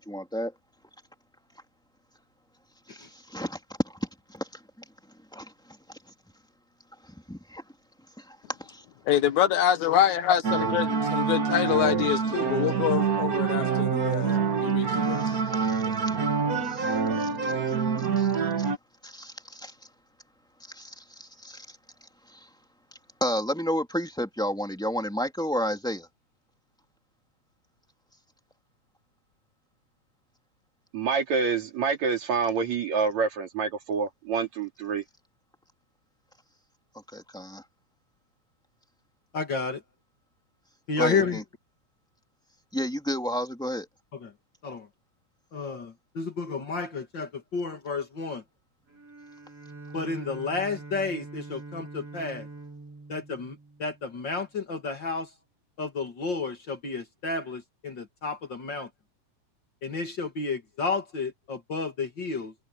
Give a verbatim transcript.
You want that? Hey, the brother Azariah has some good some good title ideas too, but we'll go over it after he, uh, he reads the verse. Uh, let me know what precept y'all wanted. Y'all wanted Micah or Isaiah? Micah is Micah is fine. What he uh, referenced, Micah four one through three. Okay, Con. I got it. Can y'all hear me? Yeah, you good, Wahhaza? Go ahead. Okay, hold on. Uh, this is the book of Micah, chapter four and verse one. But in the last days it shall come to pass that the that the mountain of the house of the Lord shall be established in the top of the mountain, and it shall be exalted above the hills,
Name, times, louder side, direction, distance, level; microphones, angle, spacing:
voice 1, 0.1-0.5 2.9-4.6 5.3-6.0 7.0-7.6 8.2-8.8 15.1-16.1 16.6-17.3 17.7-18.3 18.6-18.7 19.0-19.7 20.7-21.8 22.3-22.5 23.2-26.1 37.1-37.6 41.0-41.4 42.7-43.9, equal, ahead, 2.5 m, -32 dB
voice 2, 9.1-15.4, left 10 dB, 75° left, 2.5 m, -26 dB
sound 1, 10.4-18.8, right 6 dB, 35° right, 1.8 m, -26 dB
voice 3, 30.9-35.0, right 5 dB, 70° right, 4.0 m, -27 dB
voice 4, 39.3-39.8 40.9-41.4 44.1-44.3 44.6-44.9 45.5-48.4 49.9-52.5 53.1-55.3 55.8-58.9 59.8-62.5, left 4 dB, 40° left, 2.4 m, -31 dB
Bowed string instrument, 48.9-54.4, right 3 dB, 55° right, 7.0 m, -44 dB
omnidirectional pair, 3.4 m